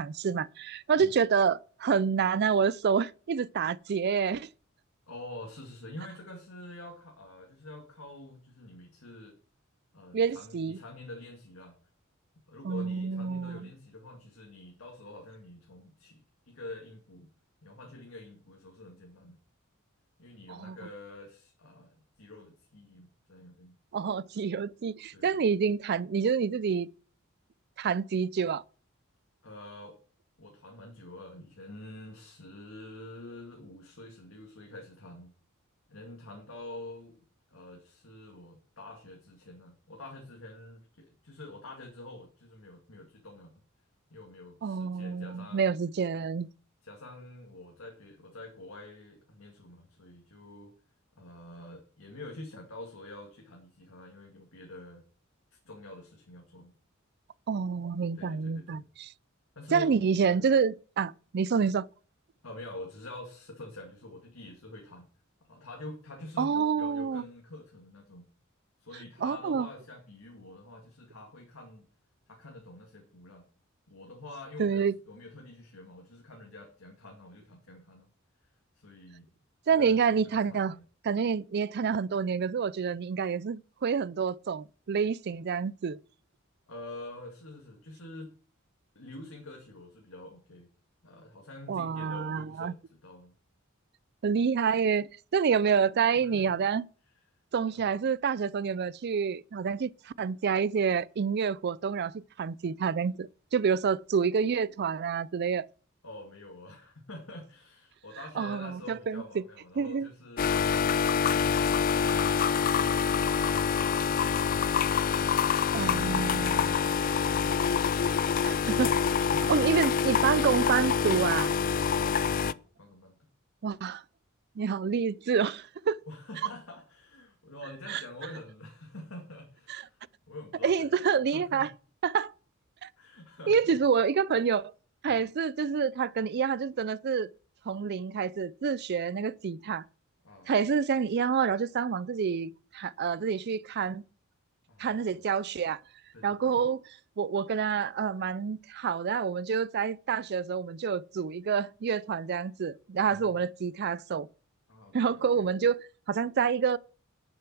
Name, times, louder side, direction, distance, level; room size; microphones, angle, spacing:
voice 1, 0.0-4.5 10.1-10.8 12.6-13.7 20.5-20.8 23.9-26.9 27.8-28.6 44.6-46.5 57.5-59.1 59.7-61.9 66.4-67.2 69.2-69.7 74.6-74.9 79.7-80.7 81.0-86.0 91.7-92.7 94.2-96.8 97.5-105.7 108.4-109.2 109.8-110.1 115.7-116.8 118.2-118.9 119.5-121.5 123.6-124.0 124.6-126.0 127.9-128.0 130.6-131.7 132.0-132.3 132.8-132.9 133.5-134.7 135.0-137.3 137.7-139.8 140.5-144.0 144.8-145.8 146.2-146.8 147.2-154.3 154.9-156.8, right 6 dB, 50° right, 0.4 m, -28 dB
voice 2, 5.1-9.3 9.9-11.8 12.5-17.3 17.6-19.4 20.2-23.8 25.1-25.7 29.4-30.0 30.4-35.3 35.9-37.2 37.5-43.5 44.1-45.7 46.8-50.7 51.2-55.1 55.5-56.7 58.1-58.9 59.6-60.0 60.3-60.4 62.4-65.1 65.5-68.3 68.8-71.9 72.3-73.5 73.9-78.1 78.4-79.3 79.6-80.9 86.7-88.3 89.0-90.7 91.0-93.3 96.2-96.6 97.7-97.8 106.0-110.7 121.9-123.2 126.1-131.7 133.0-133.6 135.1-135.3 140.2-140.5 144.7-145.2 146.1-146.6 153.1-153.3 154.7-155.5, left 2 dB, 90° left, 2.1 m, -47 dB
coffee machine, 110.4-122.5, left 6 dB, 45° left, 0.4 m, -26 dB
11.0 x 6.9 x 6.1 m
head